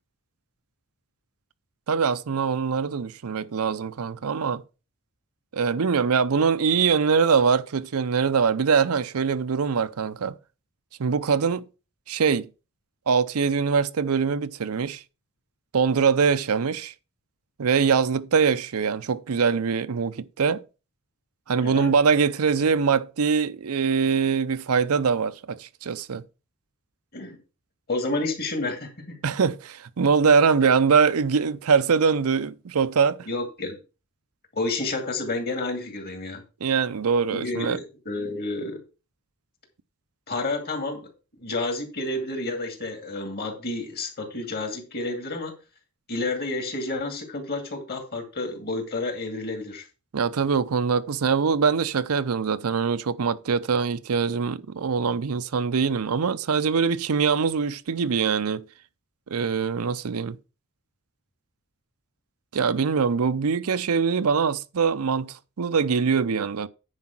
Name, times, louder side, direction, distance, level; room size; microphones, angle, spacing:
voice 1, 1.9-4.6 5.5-10.4 11.0-11.7 12.1-12.5 13.1-15.0 15.7-16.9 17.6-20.6 21.5-26.2 29.2-33.3 36.6-37.8 50.1-58.6 59.3-60.4 62.5-66.7, right 5 dB, 85° right, 0.6 m, -23 dB
voice 2, 21.6-21.9 27.1-27.4 27.9-29.2 33.3-33.8 34.5-36.4 37.3-38.8 40.3-41.1 41.4-45.5 46.1-49.9, left 2 dB, 45° left, 2.4 m, -30 dB
9.7 x 4.9 x 5.9 m
head